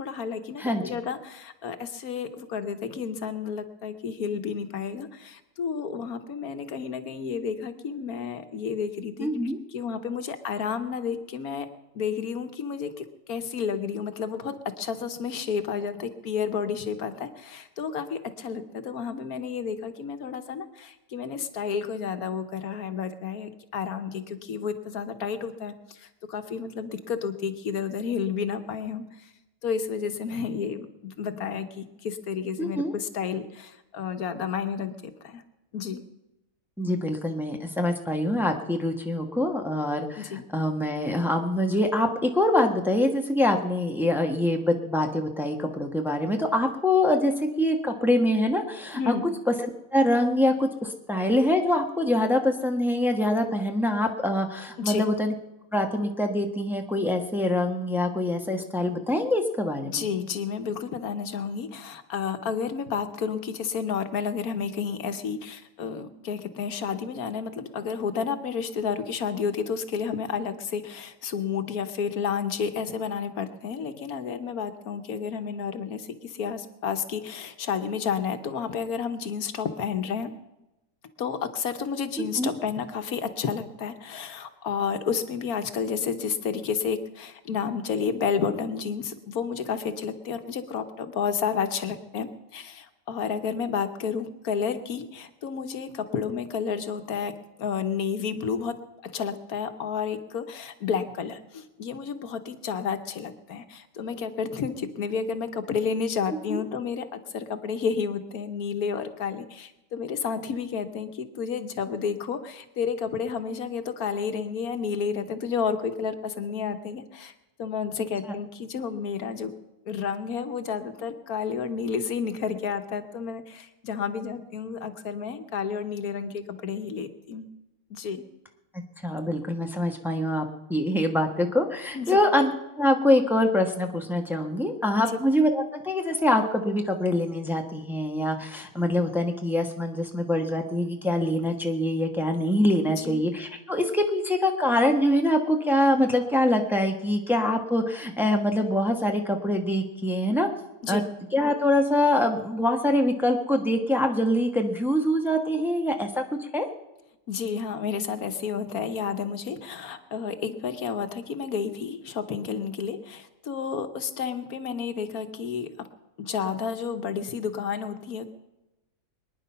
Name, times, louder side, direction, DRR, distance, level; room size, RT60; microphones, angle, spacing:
voice 1, 0.0-9.3 9.7-11.7 11.9-29.3 29.6-35.4 35.7-36.0 40.2-40.4 48.9-49.3 54.8-55.0 59.9-80.3 81.2-117.3 117.6-119.5 119.9-127.5 127.9-128.2 131.9-132.2 135.1-135.2 143.0-143.2 150.8-151.0 157.3-165.9 166.2-168.3, left 6 dB, 85° left, 9 dB, 1.5 m, -31 dB
voice 2, 0.6-1.0 9.2-9.6 32.6-32.9 36.8-47.3 47.6-49.1 49.5-49.6 49.9-55.3 55.7-60.1 82.2-82.5 106.5-106.6 129.0-130.4 130.7-150.5 150.9-151.0 151.3-156.7, left 1 dB, ahead, 3 dB, 1.2 m, -24 dB
23.5 x 10.0 x 5.6 m, 0.99 s
omnidirectional pair, 1.5 m